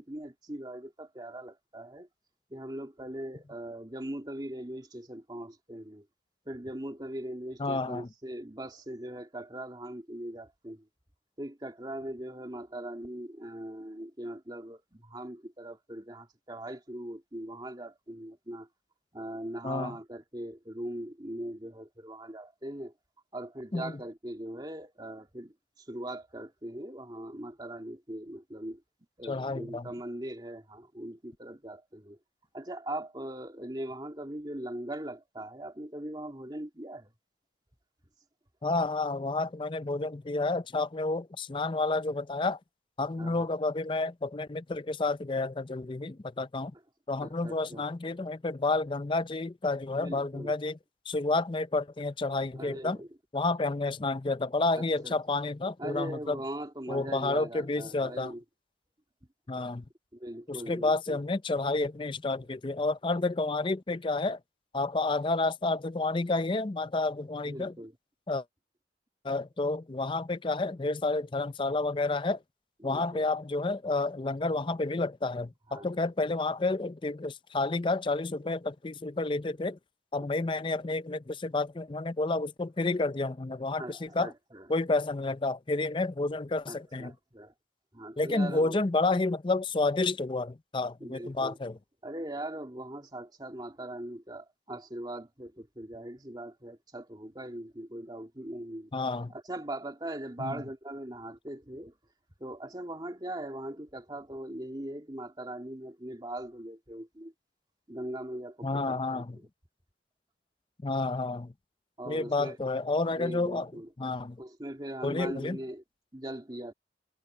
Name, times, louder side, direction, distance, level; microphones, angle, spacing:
voice 1, 0.0-2.1 2.5-6.1 6.5-10.9 11.4-18.7 19.1-22.9 23.3-28.8 29.2-32.2 32.5-37.1 43.2-43.5 47.2-47.9 50.0-50.5 52.5-53.1 54.8-55.2 55.8-58.4 60.1-61.2 67.4-67.9 72.8-73.2 75.7-76.0 83.8-84.7 86.7-87.5 87.9-88.8 91.0-91.6 92.0-98.9 99.3-101.9 102.4-107.3 107.9-109.2 112.0-112.6 113.1-113.9 114.4-115.8 116.1-116.7, right 1 dB, 25° right, 2.4 m, -40 dB
voice 2, 7.6-8.1 19.6-20.0 23.7-24.0 29.2-29.9 38.6-42.6 43.0-46.7 47.1-50.8 51.1-53.0 53.3-56.4 56.9-58.3 59.5-59.8 60.5-64.4 64.7-67.8 68.3-68.4 69.2-72.4 72.8-79.8 80.1-84.3 84.7-87.1 88.2-91.8 98.9-99.3 100.4-100.6 108.6-109.4 110.8-111.5 112.1-113.7 114.0-114.4 115.0-115.6, left 3 dB, 25° left, 0.5 m, -30 dB
head